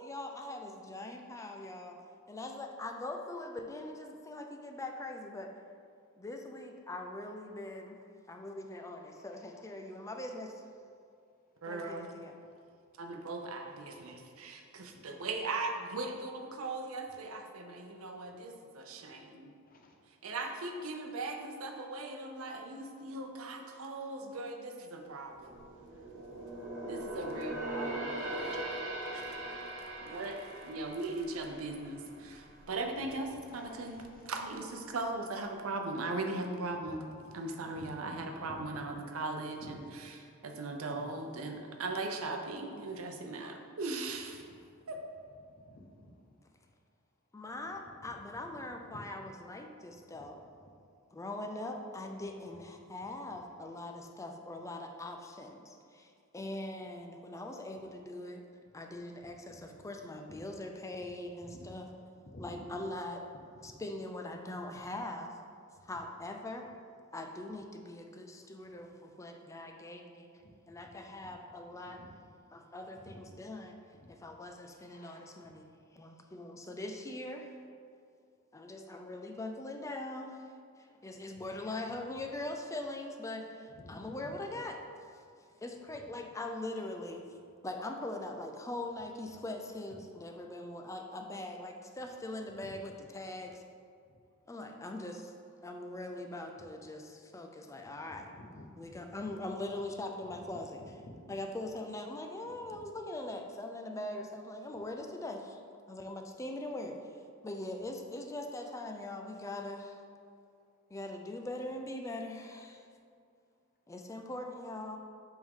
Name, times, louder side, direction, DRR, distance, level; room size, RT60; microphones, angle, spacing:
voice 1, 0.0-2.0 2.3-5.5 6.2-8.0 8.3-10.6 11.7-12.5 47.3-50.4 51.1-58.4 58.7-61.9 62.4-63.2 63.6-65.3 65.8-66.7 67.1-70.3 70.7-72.0 72.5-73.7 74.1-75.6 75.9-77.6 78.5-80.4 80.8-84.8 85.6-87.2 87.6-93.6 94.5-95.3 95.6-98.3 98.8-100.8 101.3-105.6 105.9-107.0 107.4-110.0 110.9-112.9 113.9-115.0, left 2 dB, 15° left, 3 dB, 0.4 m, -42 dB
voice 2, 9.1-9.6 19.7-20.0 22.3-22.7 32.2-32.3 33.3-34.3 36.8-37.4 37.7-38.9 39.6-39.9 44.4-44.7 45.6-46.2 48.9-49.1 50.1-50.2 59.5-59.6 60.3-60.4 61.5-61.7 62.3-62.7 63.3-63.4 63.7-63.8 70.4-70.5 70.9-71.3 72.0-72.1 73.0-73.4 74.0-74.1 74.8-75.5 81.4-81.6 83.7-84.3 92.6-92.8 97.8-97.9 98.3-99.0 99.3-99.4 100.3-100.4 100.8-101.3 102.7-102.8, left 1 dB, 45° left, 2 dB, 0.7 m, -53 dB
voice 3, 11.6-12.1 13.0-19.5 20.2-25.6 26.9-28.1 29.1-29.7 30.0-37.0 37.3-44.4 44.9-45.0, right 2 dB, 80° right, 4 dB, 0.6 m, -39 dB
sound 1, 25.2-32.7 33.1-33.3 33.9-34.6 34.9-35.0, right 1 dB, 60° right, 1.2 m, -40 dB
7.8 x 3.6 x 3.6 m, 2.3 s
head